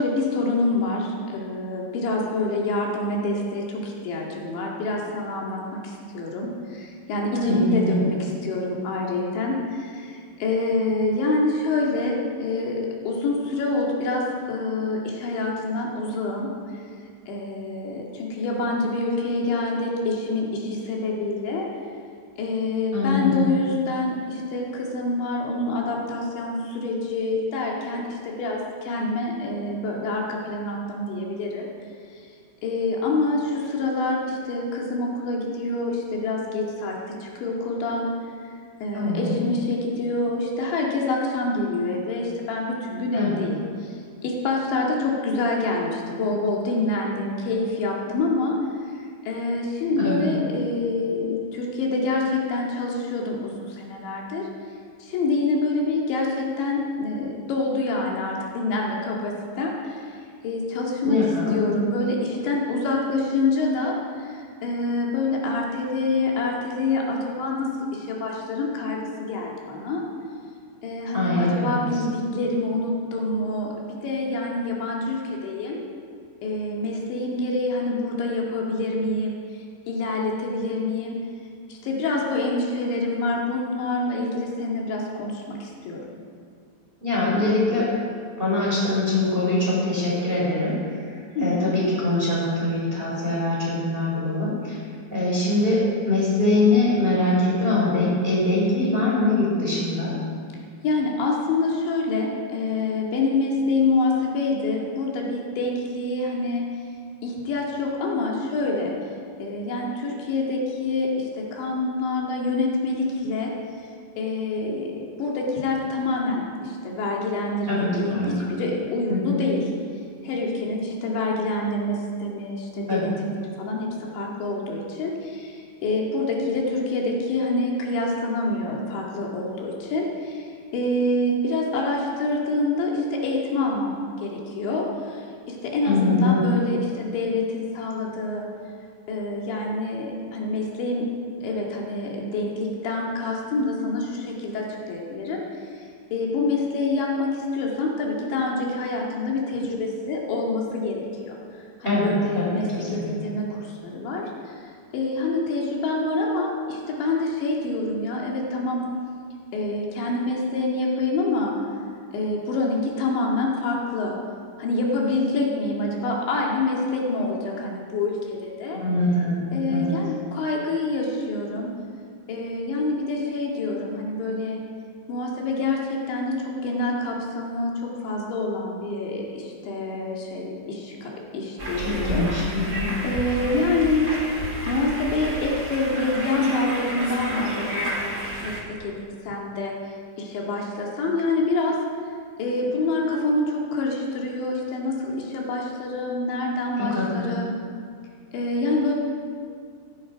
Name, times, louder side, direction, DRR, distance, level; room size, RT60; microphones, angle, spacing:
voice 1, 0.0-16.5 17.3-21.7 22.4-31.7 32.6-37.0 37.2-38.1 38.8-44.0 44.2-48.6 49.2-54.5 55.0-60.1 60.4-61.2 61.5-70.0 70.8-75.8 76.4-79.3 79.9-81.2 81.7-86.0 91.3-91.8 100.8-106.6 107.2-108.9 109.4-113.5 114.2-119.6 120.2-123.9 124.1-138.5 139.1-141.1 141.4-145.4 146.1-151.4 151.8-154.5 154.9-158.8 159.5-161.6 162.1-164.1 164.6-168.8 169.5-171.7 172.3-174.6 175.1-182.3 183.0-184.1 184.7-189.7 190.2-191.8 192.4-197.5 198.3-198.9, left 2 dB, 80° left, -2 dB, 4.3 m, -26 dB
voice 2, 7.3-7.9 22.9-23.5 38.9-39.5 43.1-43.4 50.0-50.3 61.0-61.4 71.1-71.8 87.0-87.9 88.4-90.7 91.4-94.8 95.1-100.1 117.7-118.3 119.1-119.4 122.9-123.1 135.8-136.4 151.8-153.0 168.7-169.9 181.8-182.9 196.8-197.3, left 2 dB, 15° right, -6 dB, 3.7 m, -23 dB
sound 1, 181.6-188.6, right 1 dB, 35° right, 1.0 m, -31 dB
15.5 x 13.5 x 4.7 m, 2.2 s
omnidirectional pair, 5.1 m